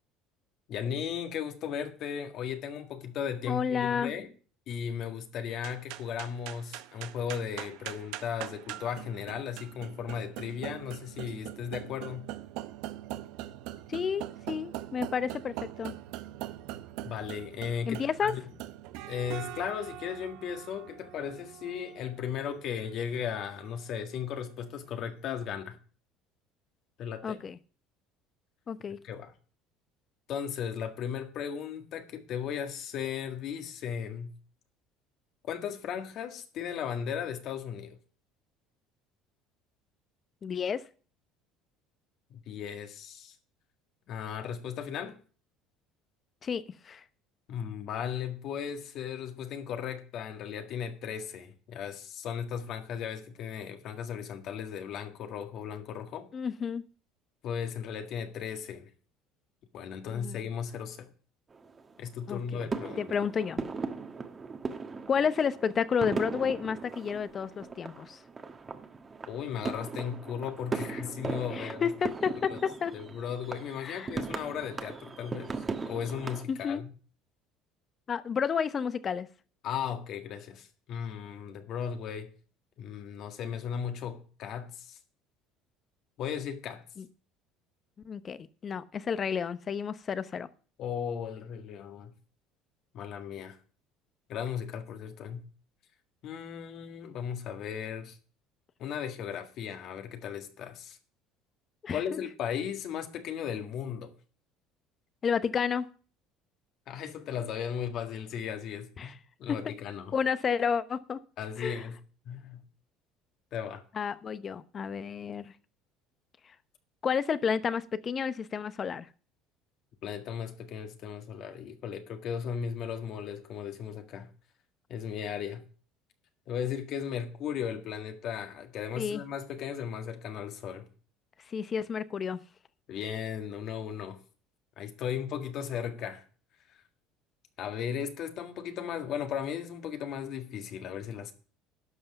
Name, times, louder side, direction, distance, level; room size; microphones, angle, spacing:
voice 1, 0.7-4.3 4.7-12.3 17.0-18.4 19.1-25.8 27.0-27.4 29.0-29.3 30.3-34.3 35.5-38.0 42.3-43.4 44.1-45.2 47.5-56.3 57.4-58.9 59.7-61.1 62.0-63.1 69.3-71.9 72.5-72.6 72.9-76.9 79.6-82.3 82.8-85.0 86.2-86.8 90.8-92.1 92.9-93.6 94.3-95.4 96.2-98.2 98.8-101.0 101.9-104.1 106.9-109.1 109.4-110.1 111.4-112.0 112.3-112.6 113.5-113.8 120.0-124.3 124.9-125.6 126.5-130.9 132.9-134.2 134.8-136.2 137.6-141.3, left 8 dB, 60° left, 1.8 m, -36 dB
voice 2, 3.5-4.1 13.9-15.9 17.9-18.3 27.2-27.6 28.7-29.0 40.4-40.8 46.4-47.0 56.3-56.8 60.1-60.4 62.3-62.6 63.0-63.6 65.1-68.2 71.5-72.9 73.8-74.1 76.5-76.8 78.1-79.3 87.0-87.1 88.1-90.5 101.8-102.2 105.2-105.9 109.0-109.1 110.1-111.2 111.6-111.9 113.9-115.5 117.0-119.1 129.0-129.2 131.5-132.4, left 6 dB, 40° left, 0.8 m, -31 dB
sound 1, 5.5-25.1, right 14 dB, 75° right, 0.7 m, -43 dB
sound 2, 61.5-62.2 62.6-76.4, right 4 dB, 30° right, 1.4 m, -38 dB
11.5 x 5.6 x 6.9 m
supercardioid pair, 85°, 0 cm